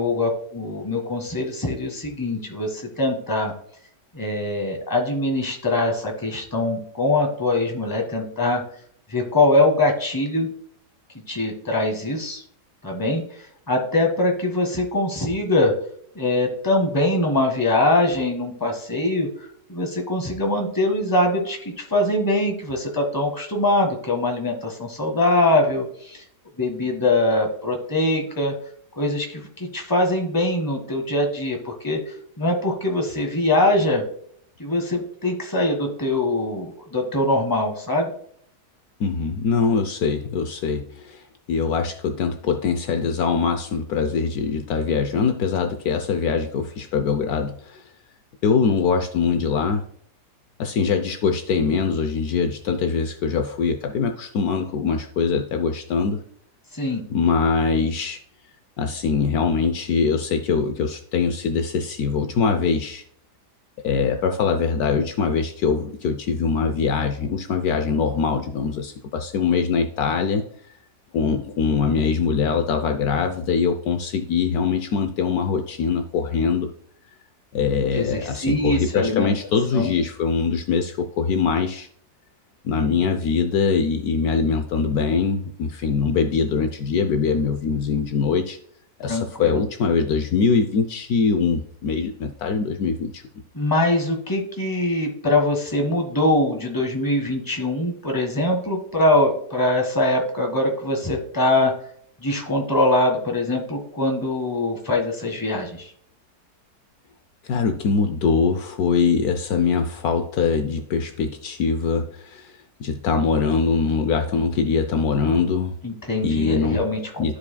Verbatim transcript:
O a o meu conselho seria o seguinte, você tentar, eh, administrar essa questão com a tua ex-mulher, tentar ver qual é o gatilho que te traz isso, tá bem? Até para que você consiga, eh, também numa viagem, num passeio, que você consiga manter os hábitos que te fazem bem, que você está tão acostumado, que é uma alimentação saudável, bebida proteica, coisas que que te fazem bem no teu dia a dia, porque não é porque você viaja que você tem que sair do teu do teu normal, sabe? Uhum. Não, eu sei, eu sei. E eu acho que eu tento potencializar ao máximo o prazer de estar viajando, apesar do que essa viagem que eu fiz para Belgrado, eu não gosto muito de lá. Assim, já desgostei menos hoje em dia, de tantas vezes que eu já fui, acabei me acostumando com algumas coisas, até gostando, Sim, mas, assim, realmente eu sei que eu, que eu tenho sido excessivo. A última vez, é, para falar a verdade, a última vez que eu, que eu tive uma viagem, última viagem normal, digamos assim, que eu passei um mês na Itália com, com a minha ex-mulher, ela estava grávida e eu consegui realmente manter uma rotina correndo. de É, assim, corri exercício, praticamente todos os alimentação. dias. Foi um dos meses que eu corri mais na minha vida e, e me alimentando bem. Enfim, não bebia durante o dia, bebia meu vinhozinho de noite. Essa foi a Tranquilo. última vez, dois mil e vinte e um, meio, metade de dois mil e vinte e um. Mas o que que para você mudou de dois mil e vinte e um, por exemplo, para para essa época agora que você está descontrolado, por exemplo, quando faz essas viagens? Cara, o que mudou foi essa minha falta de perspectiva de estar morando num lugar que eu não queria estar morando Entendi, e é não realmente e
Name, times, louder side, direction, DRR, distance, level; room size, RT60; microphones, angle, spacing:
voice 1, 0.0-3.5 4.1-8.6 9.1-10.5 11.3-12.4 12.8-13.2 13.7-15.7 16.1-26.2 26.6-28.5 29.0-34.0 34.6-38.1 56.7-57.0 77.9-79.3 79.7-79.9 89.0-89.6 93.5-101.7 102.2-105.9 115.8-117.4, left 2 dB, 15° left, 2 dB, 1.4 m, -23 dB
voice 2, 39.0-41.2 41.5-47.9 48.4-49.9 50.6-56.2 57.1-58.2 58.8-63.0 63.8-70.4 71.1-76.7 77.5-81.9 82.6-88.6 89.0-93.2 107.4-112.5 112.8-115.7 116.2-116.9 117.2-117.4, left 5 dB, 70° left, 6 dB, 1.1 m, -22 dB
13.0 x 4.8 x 2.2 m, 0.63 s
omnidirectional pair, 1.8 m